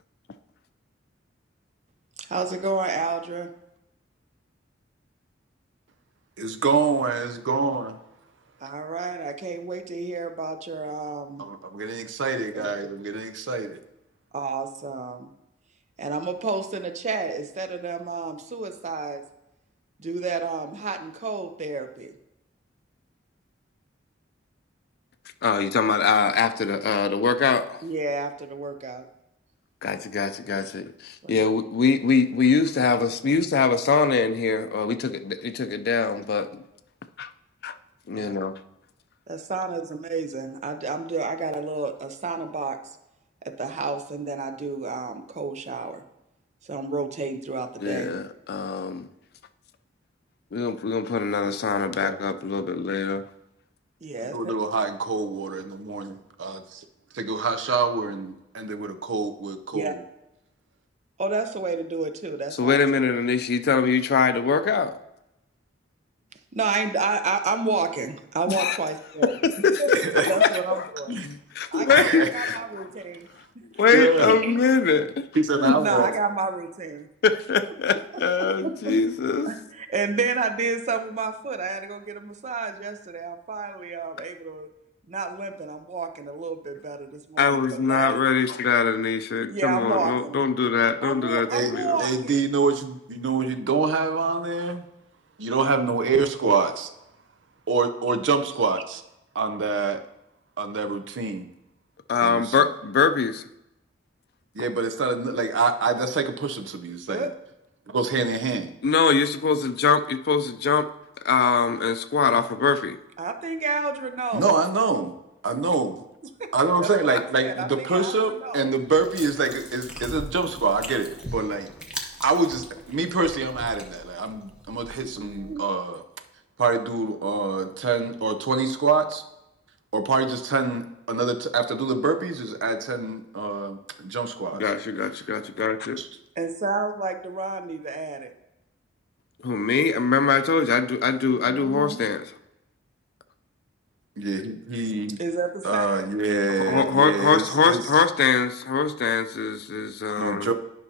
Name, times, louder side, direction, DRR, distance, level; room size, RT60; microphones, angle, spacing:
voice 1, 2.2-3.5 8.6-11.5 12.5-12.7 14.3-15.3 16.0-19.2 20.0-22.1 27.8-29.1 31.2-31.5 38.1-38.3 39.3-42.8 43.6-46.0 46.6-48.1 54.0-54.5 59.7-59.9 61.2-62.8 66.5-69.4 69.8-69.9 70.3-71.1 71.7-71.9 72.3-73.3 74.0-74.5 75.7-77.1 78.6-78.9 79.5-84.7 85.1-88.2 89.5-90.4 91.0-92.4 107.1-107.3 113.2-114.5 116.4-116.5 116.8-118.7 125.1-125.6 136.4-138.3 141.4-142.0 145.2-146.1 146.7-146.9, right 4 dB, 40° right, 8 dB, 0.6 m, -30 dB
voice 2, 6.4-8.0 11.4-13.8 52.0-52.2 54.2-56.8 57.1-60.0 69.9-70.3 71.1-71.3 71.9-72.3 73.9-74.3 75.3-76.1 91.5-91.7 92.0-94.8 95.4-96.9 97.7-99.0 99.3-100.0 100.6-101.5 102.2-102.7 104.5-107.3 107.9-108.7 114.3-115.2 115.4-116.0 116.5-121.7 122.2-126.0 126.6-129.2 129.9-134.6 136.0-136.1 144.2-145.2 145.6-147.8 150.2-150.5, right 4 dB, 80° right, 9 dB, 0.6 m, -25 dB
voice 3, 25.4-27.8 29.8-36.6 37.2-37.3 37.6-37.8 38.1-38.5 47.8-49.1 50.5-53.2 62.6-65.0 68.5-68.8 69.2-70.0 70.4-70.5 70.8-72.8 73.8-75.2 75.6-76.1 77.2-79.5 87.4-92.0 102.1-103.4 108.8-110.9 111.2-113.0 134.5-136.0 139.4-142.3 146.7-150.5, left 5 dB, 60° left, 12 dB, 0.4 m, -23 dB
sound 1, 118.9-125.5, equal, 5° right, 0.9 m, -39 dB
10.5 x 5.5 x 2.8 m, 0.87 s
head